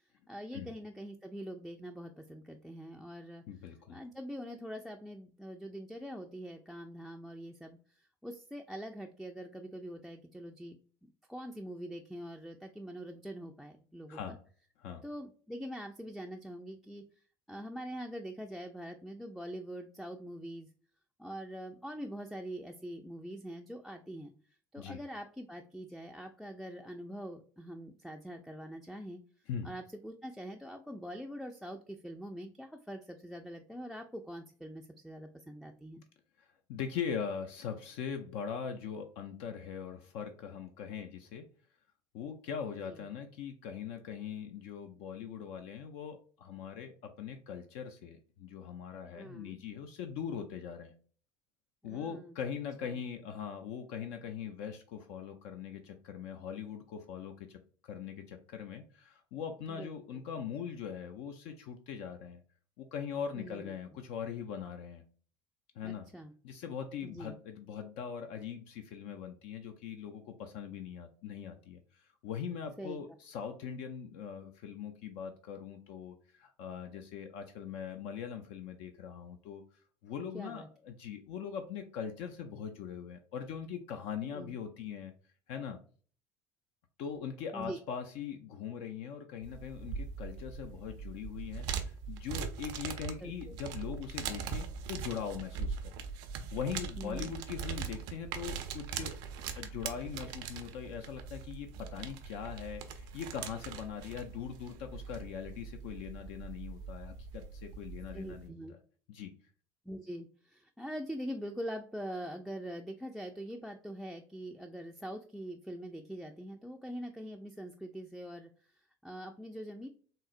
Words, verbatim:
अ, ये हुँ, कहीं न कहीं सभी लोग देखना बहुत पसंद करते हैं और बिल्कुल। अ, जब भी उन्हें थोड़ा-सा अपने अ, जो दिनचर्या होती है काम-धाम और ये सब, उससे अलग हट के अगर कभी-कभी होता है कि चलो जी, कौन-सी मूवी देखें और ताकि मनोरंजन हो पाए लोगों हाँ, का। हाँ। तो देखिए, मैं आपसे भी जानना चाहूँगी कि अ, हमारे यहाँ अगर देखा जाए भारत में तो बॉलीवुड, साउथ मूवीज़ और अ, और भी बहुत सारी ऐसी मूवीज़ हैं जो आती हैं। तो जी। अगर आपकी बात की जाए, आपका अगर अनुभव हम साझा करवाना चाहें हुँ। और आपसे पूछना चाहें तो आपको बॉलीवुड और साउथ की फ़िल्मों में क्या फ़र्क सबसे ज़्यादा लगता है और आपको कौन-सी फ़िल्में सबसे ज़्यादा पसंद आती हैं? देखिए अ, सबसे बड़ा जो अंतर है और फ़र्क हम कहें जिसे, वो क्या हो जी। जाता है ना कि कहीं न कहीं जो बॉलीवुड वाले हैं, वो हमारे अपने कल्चर से, जो हमारा है, हाँ। निजी है, उससे दूर होते जा रहे हैं। वो हाँ, कहीं न अच्छा। कहीं हाँ, वो कहीं न कहीं वेस्ट को फ़ॉलो करने के चक्कर में, हॉलीवुड को फ़ॉलो के चक करने के चक्कर में, वो अपना जो बिल्कुल। उनका मूल जो है, वो उससे छूटते जा रहे हैं। वो कहीं और निकल गए हैं, हुँ, कुछ और ही बना रहे हैं। है ना? अच्छा। जिससे बहुत ही जी। भद भद्दा और अजीब-सी फ़िल्में बनती हैं, जो कि लोगों को पसंद भी नहीं आ नहीं आती है। वहीं मैं आपको सही कहा। साउथ इंडियन अ, फ़िल्मों की बात करूँ तो अ, जैसे आजकल मैं मलयालम फ़िल्में देख रहा हूँ, तो वो लोग क्या ना बात है! जी, वो लोग अपने कल्चर से बहुत जुड़े हुए हैं और जो उनकी कहानियाँ भी जी। होती हैं, है ना? तो उनके जी। आस-पास ही घूम रही हैं और कहीं न कहीं उनके कल्चर से बहुत जुड़ी हुई हैं, जो एक ये कहें कि बिल्कुल। जब लोग उसे देखें, तो जुड़ाव महसूस करें। वहीं हुँ, बॉलीवुड की फ़िल्म देखते हैं तो कुछ अ, जुड़ाव ही महसूस नहीं होता, ऐसा लगता है कि ये पता नहीं क्या है, ये कहाँ से बना दिया है, दूर-दूर तक उसका रियलिटी से कोई लेना-देना नहीं होता है, हकीकत से कोई सही लेना-देना नहीं कहा। होता है। जी। जी। अ, जी देखिए, बिल्कुल आप अ, अगर देखा जाए तो ये बात तो है कि अगर साउथ की फ़िल्में देखी जाती हैं तो वो कहीं न कहीं अपनी संस्कृति से और अ, अपनी जो ज़मीन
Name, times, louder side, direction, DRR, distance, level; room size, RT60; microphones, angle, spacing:
voice 1, 0.3-3.4 3.9-14.4 15.0-17.0 17.5-20.7 21.2-24.3 24.7-29.2 29.6-36.0 42.7-43.0 49.2-49.6 51.8-52.4 52.8-53.0 59.7-59.9 63.3-63.8 65.8-66.3 67.0-67.3 72.8-73.0 80.3-80.7 84.3-84.5 87.5-87.8 93.2-93.5 97.0-97.3 108.1-108.7 109.9-119.9, equal, ahead, 4 dB, 0.3 m, -44 dB
voice 2, 3.5-4.0 14.1-14.4 14.8-15.0 24.8-25.0 29.5-29.7 36.4-41.5 42.1-50.9 51.8-57.6 57.9-62.4 62.8-65.0 65.8-66.1 66.4-79.6 80.0-85.1 85.5-85.8 87.0-96.0 96.5-99.2 99.6-108.5 109.1-109.3, left 7 dB, 70° left, 5 dB, 0.4 m, -41 dB
sound 1, 89.4-108.5, right 6 dB, 70° right, 0.5 m, -41 dB
3.7 x 2.0 x 2.5 m, 0.43 s
hypercardioid pair, 80°, 11 cm